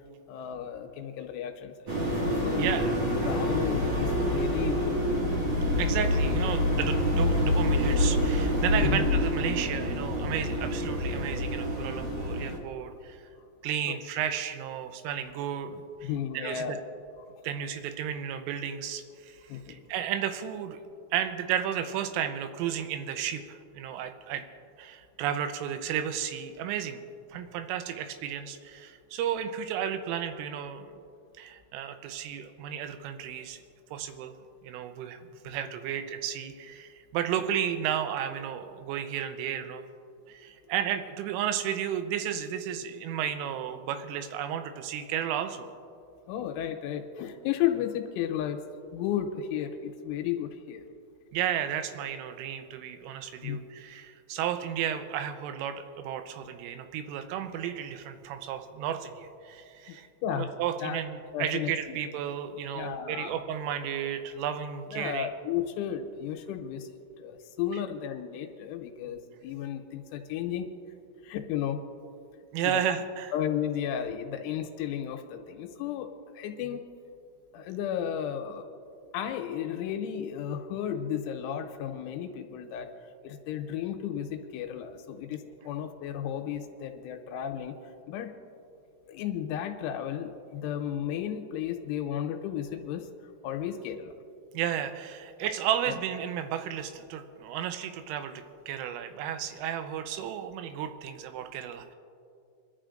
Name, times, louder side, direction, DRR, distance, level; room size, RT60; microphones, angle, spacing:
voice 1, 0.3-2.1 2.4-2.7 3.2-5.0 8.8-9.1 13.9-14.0 16.0-16.8 19.5-19.9 27.3-27.4 35.4-35.6 46.3-48.6 48.9-50.8 53.4-53.6 59.9-60.0 60.2-60.5 60.8-61.0 61.3-62.0 62.7-63.4 64.9-66.9 67.2-70.7 71.2-71.8 72.6-73.0 73.3-76.8 77.5-78.6 79.1-82.9 83.2-87.8 88.1-88.3 89.1-93.1 93.4-94.1 95.4-95.5 95.9-96.0, left 9 dB, 85° left, 4 dB, 3.1 m, -33 dB
sound 1, 1.9-12.6, left 1 dB, 55° right, 1.8 m, -27 dB
voice 2, 2.6-2.9 5.8-13.2 13.6-16.8 17.4-20.8 21.1-24.4 24.8-27.0 27.3-30.9 31.4-33.6 33.9-34.3 34.6-39.9 40.3-45.7 51.3-60.1 60.4-65.3 72.5-73.3 94.5-98.3 98.7-102.0, right 9 dB, 85° right, 8 dB, 3.3 m, -33 dB
28.0 x 11.5 x 2.5 m, 2.5 s
omnidirectional pair, 5.9 m